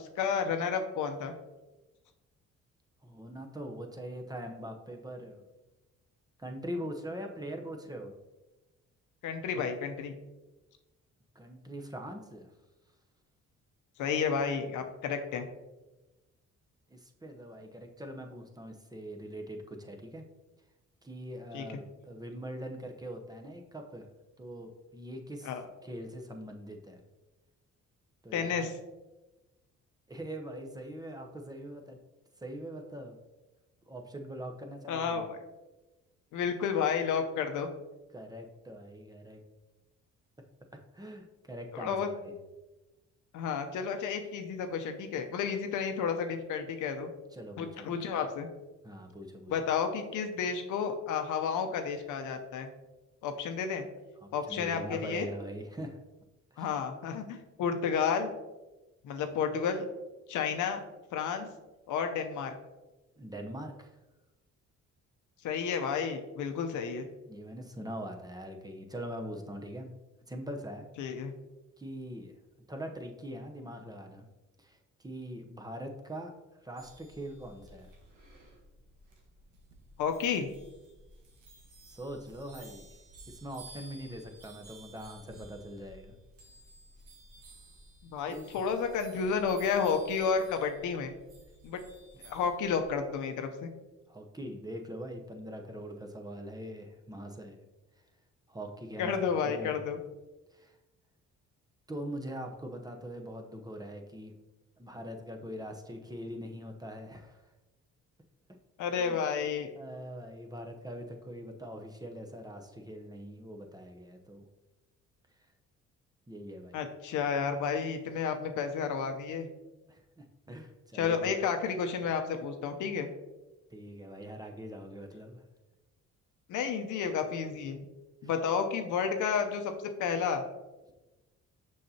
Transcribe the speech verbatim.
उसका runner up कौन था? होना तो वो चाहिए था एम्बाप्पे पर। कंट्री पूछ रहे हो या प्लेयर पूछ रहे हो? कंट्री भाई, कंट्री। Country France. सही है भाई, आप करेक्ट है। इस पे तो भाई करेक्ट। चलो मैं पूछता हूँ, इससे रिलेटेड कुछ है, ठीक है? कि ठीक है। विम्बलडन करके होता है ना एक कप, तो ये किस हाँ, खेल से संबंधित है? तो ये टेनिस। ए भाई सही में, आपको सही में बता, सही में मतलब ऑप्शन को लॉक करना चाहोगे? हाँ बिल्कुल भाई, लॉक कर दो। करेक्ट भाई, करेक्ट। करेक्ट थोड़ा आंसर भाई। बहुत। हाँ चलो, अच्छा एक इजी सा क्वेश्चन, ठीक है, मतलब इजी तो नहीं, थोड़ा सा डिफिकल्टी कह दो। चलो पूछ पूछो। पूछूं आपसे? हाँ पूछो पूछो। बताओ कि किस देश को अ, हवाओं का देश कहा जाता है? ऑप्शन दे दें? ऑप्शन ऑप्शन है आपके देना लिए। पड़ेगा भाई। हाँ पुर्तगाल, मतलब पोर्टुगल, चाइना, फ्रांस और डेनमार्क। डेनमार्क। सही है भाई, बिल्कुल सही है। ये मैंने सुना हुआ था यार कहीं। चलो मैं पूछता हूँ, ठीक है? सिंपल सा है। ठीक है। कि थोड़ा ट्रिकी है, दिमाग लगाना। कि भारत का राष्ट्र खेल कौन सा है? हॉकी। सोच लो भाई। इसमें ऑप्शन भी नहीं दे सकता मैं तो, मतलब आंसर पता चल जाएगा। भाई थोड़ा सा कंफ्यूजन हो गया है हॉकी और कबड्डी में, बट हॉकी लॉक कर दो मेरी तरफ से। हॉकी देख लो भाई, पंद्रह करोड़ का सवाल है ये महाशय। हॉकी के कर आंसर दो भाई, कर दो। है। तो मुझे आपको बताते हुए बहुत दुख हो रहा है कि भारत का कोई राष्ट्रीय खेल ही नहीं होता है। अरे भाई। अ, भाई भारत का अभी तक कोई मतलब ऑफिशियल ऐसा राष्ट्रीय खेल नहीं वो बताया गया है, तो यही है भाई। अच्छा यार भाई, इतने आपने पैसे हरवा दिए। चलो चलो एक ठीक। आखिरी क्वेश्चन मैं आपसे पूछता हूँ, ठीक है? ठीक है भाई, यार आगे जाओगे मतलब। नहीं, इजी है, काफी इजी है। बताओ कि वर्ल्ड का जो सबसे पहला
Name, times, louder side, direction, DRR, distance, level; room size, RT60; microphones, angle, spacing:
voice 1, 0.0-1.3 9.2-10.1 14.0-15.4 21.5-21.7 25.4-25.6 28.3-28.7 34.9-35.4 36.3-37.7 41.7-42.1 43.3-47.1 47.6-48.5 49.5-52.7 53.2-53.8 54.3-55.3 56.6-58.3 59.0-59.8 60.3-60.8 61.1-61.5 61.9-62.5 65.4-67.1 71.0-71.3 80.0-80.5 88.0-91.1 91.6-91.8 92.2-93.7 99.0-100.0 108.8-109.7 116.7-119.5 120.9-123.1 126.5-127.8 128.2-129.7 130.0-130.4, left 6 dB, 85° left, 6 dB, 0.7 m, -31 dB
voice 2, 3.0-5.4 6.4-8.2 11.3-12.5 16.9-20.2 21.0-24.1 24.4-25.5 25.8-27.0 28.2-28.7 30.1-32.0 32.4-33.2 33.8-35.3 38.1-39.4 40.7-42.3 47.3-48.2 48.8-49.5 54.2-56.0 56.5-56.7 63.2-63.9 67.3-69.9 70.3-70.9 71.8-72.3 72.7-74.3 74.6-76.3 76.6-77.9 81.9-83.0 83.3-86.1 88.3-88.4 94.1-97.6 98.5-99.8 100.5-100.7 101.9-104.3 104.8-107.5 109.0-109.2 109.7-114.4 116.3-116.8 119.9-121.3 123.7-125.4, equal, 15° right, 3 dB, 0.7 m, -42 dB
sound 1, 76.8-93.1, right 2 dB, 90° right, 1.5 m, -55 dB
6.3 x 5.6 x 2.8 m, 1.1 s
cardioid pair, 90°, 30 cm